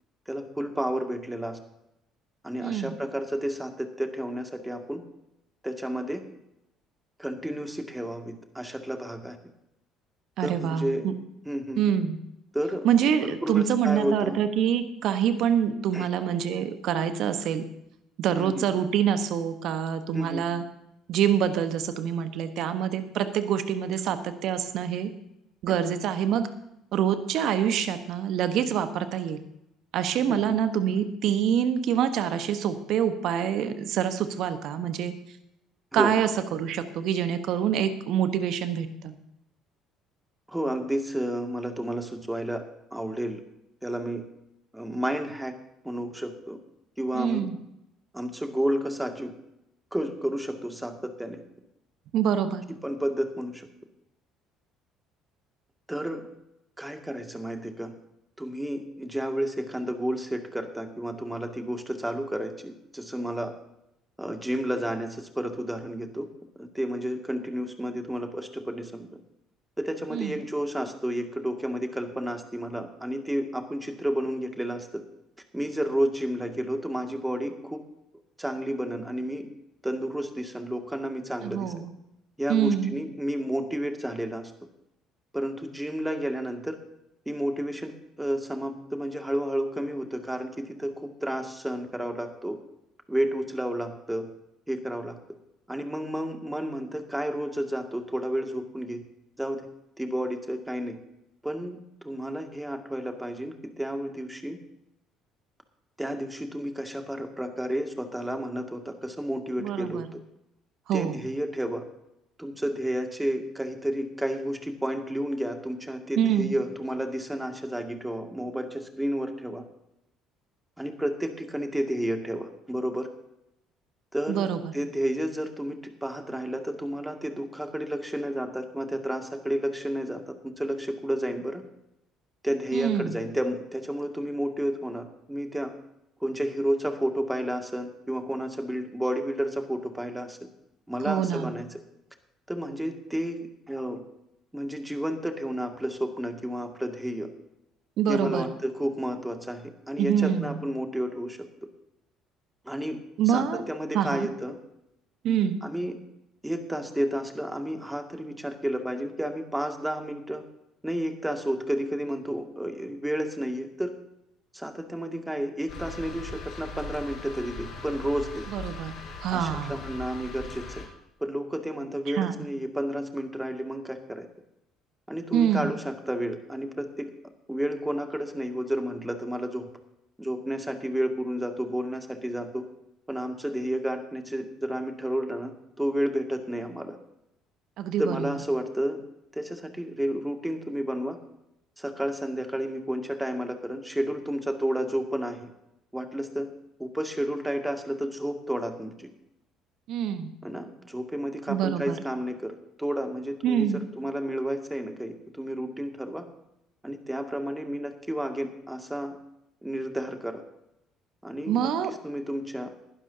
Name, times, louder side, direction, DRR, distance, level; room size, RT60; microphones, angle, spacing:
voice 1, 0.3-1.6 2.4-5.0 5.6-6.2 7.2-9.4 10.4-11.1 11.5-11.8 12.5-12.9 13.2-14.4 15.9-16.1 18.4-18.7 20.1-20.4 30.3-30.6 35.9-36.1 40.5-42.6 42.9-43.4 43.8-44.2 44.7-45.5 45.8-46.6 47.0-47.5 48.1-49.3 49.9-51.4 52.7-53.7 55.9-56.2 56.8-57.9 58.4-63.5 64.2-66.3 66.6-69.1 69.8-75.0 75.5-77.8 78.4-79.5 79.8-81.7 82.4-84.5 85.3-86.8 87.3-92.6 93.1-94.3 94.7-95.2 95.7-99.0 99.4-99.6 100.0-101.0 101.4-101.8 102.0-104.6 106.0-110.2 110.9-111.8 112.4-119.6 120.8-123.1 124.1-131.6 132.4-135.7 136.2-140.4 140.9-141.7 142.5-144.0 144.5-147.3 148.1-151.4 152.6-153.0 153.3-154.6 155.6-156.0 156.4-160.4 160.8-164.0 164.5-168.5 169.3-170.8 171.2-174.3 175.1-177.1 177.5-179.7 180.2-182.6 183.1-187.0 188.0-189.0 189.3-191.2 191.8-195.5 195.9-196.5 196.8-199.1 200.4-206.3 206.8-209.2 209.6-210.4 211.2-212.7, equal, 5° right, 4 dB, 2.2 m, -31 dB
voice 2, 2.6-2.9 10.4-11.1 11.8-12.2 12.8-17.7 18.2-20.6 21.1-25.1 25.6-26.5 26.9-29.4 29.9-35.1 35.9-39.2 47.1-47.5 52.1-52.6 70.1-70.3 81.4-81.9 82.5-82.9 109.6-110.1 110.9-111.2 116.2-116.5 124.3-124.7 132.7-133.2 141.1-141.5 148.0-148.4 150.0-150.5 153.2-153.6 153.9-154.3 155.2-155.6 168.5-168.9 169.2-169.8 172.1-172.3 175.3-175.7 187.8-188.3 199.9-200.3 201.5-202.0 203.4-203.8 211.5-211.9, right 9 dB, 60° right, 10 dB, 1.2 m, -26 dB
sound 1, 165.7-170.8, left 3 dB, 60° left, 4.2 m, -40 dB
20.0 x 12.0 x 2.8 m, 0.83 s
hypercardioid pair, 55°, 0 cm